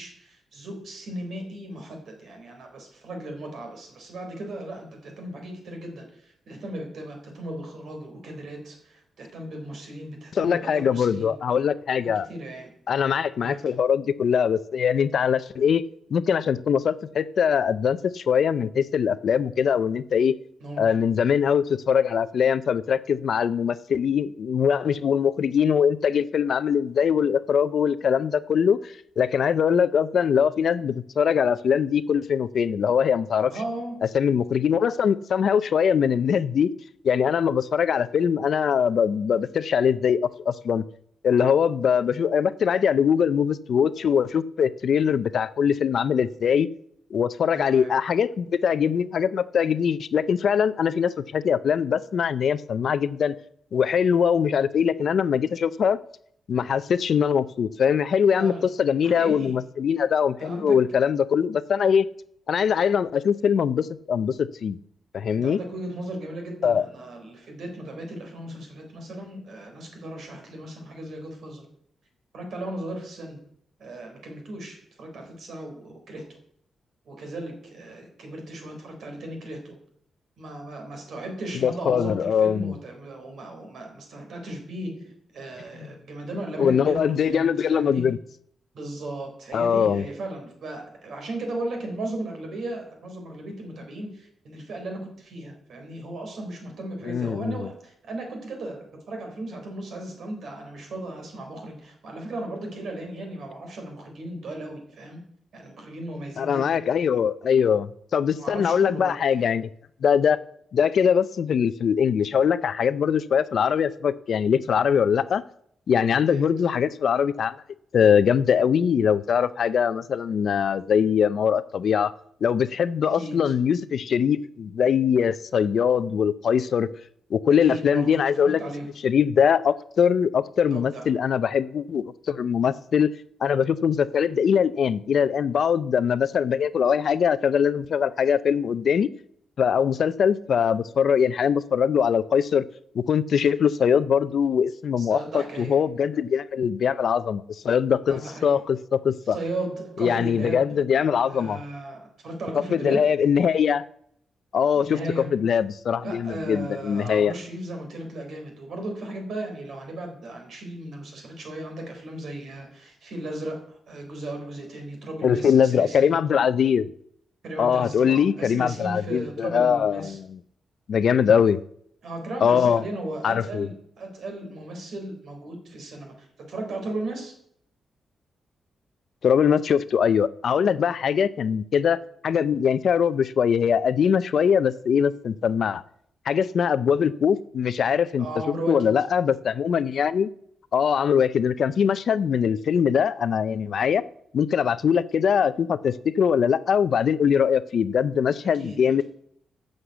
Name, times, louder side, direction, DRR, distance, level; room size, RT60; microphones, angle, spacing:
voice 1, 0.0-11.4 12.0-12.7 13.4-13.7 20.6-20.8 33.5-34.1 47.5-48.0 58.3-58.7 59.0-59.6 60.4-60.8 65.3-71.7 72.3-73.4 73.8-76.4 77.0-79.7 80.4-88.2 88.7-105.2 105.5-106.8 108.4-109.5 116.3-116.5 123.1-123.5 127.6-128.9 130.7-131.1 145.0-145.8 148.1-148.6 149.3-150.8 151.3-153.1 154.7-155.4 156.0-166.2 167.4-170.2 171.3-171.4 172.0-177.3 188.2-189.1 198.5-199.0, right 1 dB, 65° right, 3 dB, 4.0 m, -36 dB
voice 2, 10.3-12.3 12.9-15.8 16.1-20.3 20.8-33.5 34.1-36.7 37.0-40.8 41.2-46.7 47.1-53.4 53.7-56.0 56.5-62.1 62.5-64.8 65.1-65.6 66.6-66.9 81.6-82.8 86.6-88.2 89.5-90.0 97.0-97.7 106.4-109.7 110.0-110.4 110.7-115.4 115.9-117.6 117.9-122.1 122.4-126.9 127.3-128.6 129.0-133.1 133.4-139.1 139.6-142.6 142.9-149.4 150.0-151.6 152.5-153.8 154.5-157.3 165.2-166.9 167.6-170.4 170.9-171.6 172.4-172.8 173.2-173.7 179.2-185.8 186.3-188.3 188.7-190.3 190.7-194.0 194.3-199.0, left 7 dB, 60° left, 15 dB, 0.5 m, -22 dB
11.5 x 6.6 x 8.2 m, 0.67 s
wide cardioid pair, 140°, 0 cm